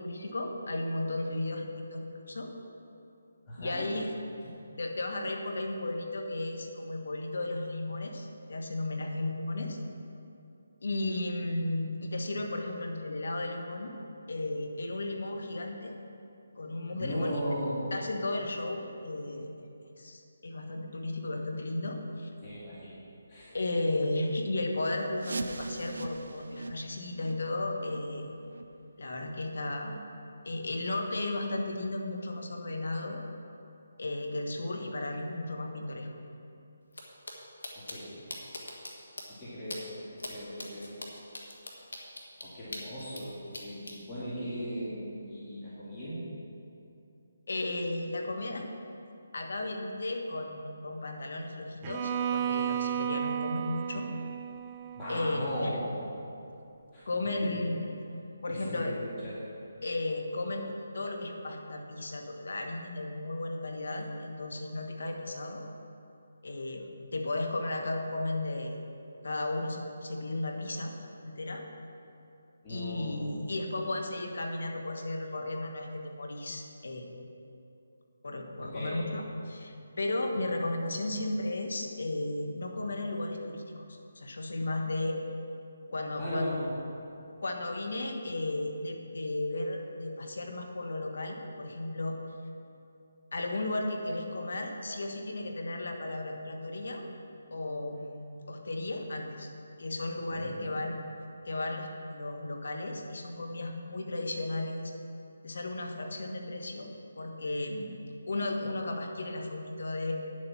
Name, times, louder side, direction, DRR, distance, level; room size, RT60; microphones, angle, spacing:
voice 1, 0.0-2.5 3.6-4.1 4.8-9.8 10.8-13.9 14.3-15.9 16.5-17.3 17.9-19.5 20.0-22.3 23.5-28.3 29.0-30.0 30.4-33.2 34.0-36.1 47.5-48.7 49.3-54.1 55.1-55.7 57.1-57.8 58.4-59.0 59.8-65.6 66.4-68.8 69.2-70.9 71.2-71.6 72.7-75.9 76.2-77.1 78.2-85.2 85.9-86.5 87.4-92.2 93.3-97.0 97.5-99.5 99.8-101.0 101.4-104.9 105.4-106.9 107.2-108.0 108.3-110.1, left 2 dB, 70° left, 3 dB, 1.4 m, -34 dB
voice 2, 3.5-3.8 17.0-17.9 22.4-23.0 23.3-23.5 37.8-38.2 39.2-39.9 40.2-41.0 42.4-43.3 43.6-46.2 54.9-56.0 56.9-57.1 57.4-57.6 58.5-59.4 72.6-73.3 78.6-79.0 86.2-86.7 100.3-100.7, equal, 20° left, -11 dB, 2.2 m, -37 dB
sound 1, 25.2-30.8 31.1-31.2 31.8-31.9 32.5-32.6 33.1-33.2, right 3 dB, 75° right, 0.5 m, -43 dB
pigeon footsteps on parquet floor, 36.9-37.0 37.3-37.4 37.6-38.0 38.3-38.9 39.2-39.3 39.7-39.8 40.2-40.3 40.6-43.2 43.5-43.9, left 2 dB, 90° left, 1.7 m, -40 dB
Bowed string instrument, 51.8-55.8, right 9 dB, 25° right, 0.4 m, -33 dB
9.6 x 7.7 x 5.9 m, 2.7 s
figure-of-eight pair, 155°, 0 cm